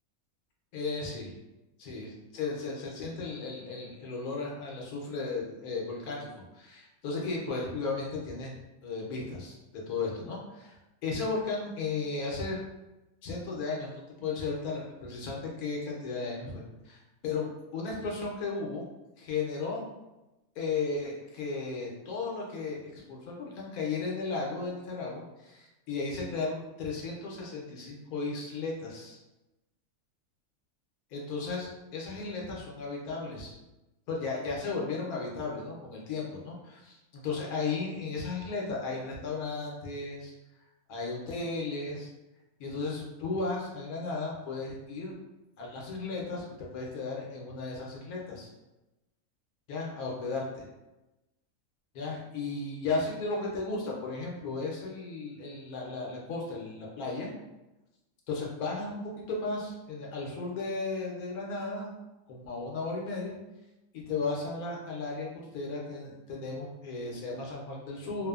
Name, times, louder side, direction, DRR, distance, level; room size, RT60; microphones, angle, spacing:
voice 1, 0.7-1.3 1.8-6.3 6.5-8.5 8.8-10.7 11.0-12.6 13.2-18.9 19.2-19.8 20.6-29.2 31.1-33.5 34.1-40.3 40.9-42.1 42.6-45.1 45.6-46.4 46.7-48.5 49.7-50.5 51.9-57.3 58.3-61.9 62.3-63.4 63.9-68.3, left 3 dB, 90° left, -2 dB, 1.1 m, -35 dB
3.1 x 2.0 x 2.3 m, 1.0 s
omnidirectional pair, 1.5 m